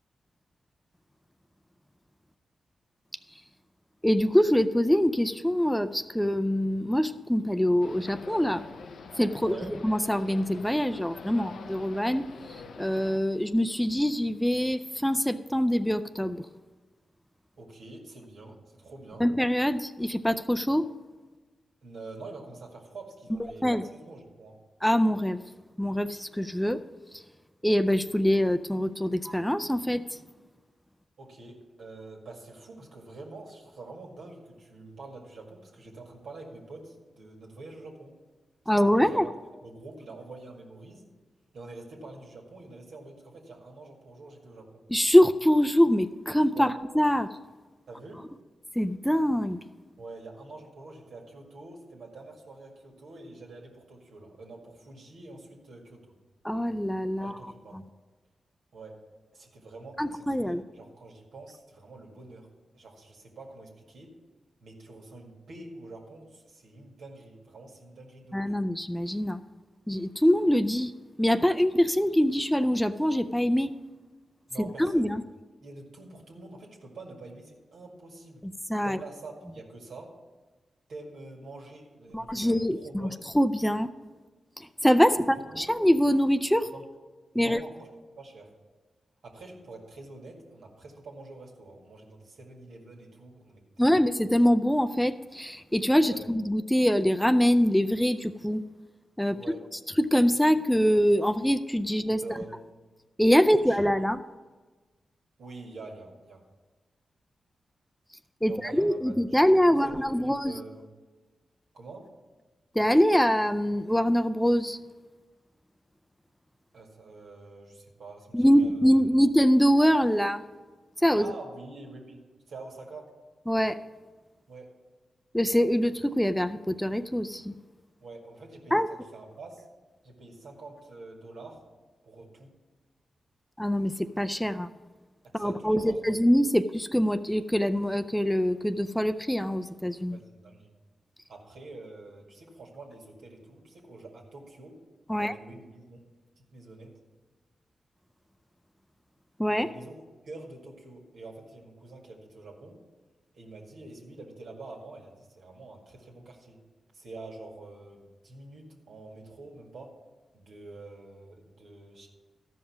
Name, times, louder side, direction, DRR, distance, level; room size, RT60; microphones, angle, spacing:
voice 1, 4.0-8.6 9.2-9.6 9.8-12.3 12.8-16.4 19.2-20.9 23.6-23.8 24.8-25.4 25.8-26.8 27.1-27.2 27.6-30.2 38.7-39.3 44.9-47.3 48.7-49.6 56.4-57.5 60.0-60.6 68.3-69.4 69.9-70.9 71.2-73.7 74.8-75.2 78.4-79.0 82.1-83.1 83.3-83.9 84.6-86.7 87.3-87.6 93.8-98.6 99.2-99.4 100.0-102.2 103.2-104.2 108.4-110.6 112.7-114.8 118.3-120.4 121.0-121.3 123.5-123.8 125.3-127.5 128.7-128.9 133.6-134.7 135.3-140.2 145.1-145.3 149.4-149.7, equal, 5° left, 10 dB, 0.4 m, -24 dB
sound 1, 7.8-13.2, left 4 dB, 80° left, 0.6 m, -45 dB
voice 2, 9.4-9.8 17.6-19.3 21.8-24.6 31.2-38.2 38.7-39.3 39.6-41.1 41.5-44.8 46.5-46.8 47.9-48.3 50.0-56.1 57.2-57.9 58.7-59.0 59.3-62.5 62.7-64.1 64.6-68.6 74.5-75.1 75.6-78.5 78.8-80.2 80.9-83.3 85.0-85.6 86.7-86.9 87.3-87.9 88.2-88.5 89.2-94.2 96.1-96.3 99.3-99.7 102.0-102.7 103.4-104.1 105.4-106.5 108.4-109.2 109.7-110.9 111.7-112.1 116.7-118.8 121.2-123.1 124.5-124.7 128.0-129.6 130.0-131.6 132.0-132.6 135.2-135.9 140.1-140.7 141.3-144.8 145.1-146.0 146.5-147.0 149.6-152.8 153.3-156.6 156.9-160.0 160.3-162.1, right 3 dB, 80° right, -1 dB, 1.9 m, -46 dB
13.0 x 5.4 x 5.8 m, 1.3 s
cardioid pair, 55°, 0 cm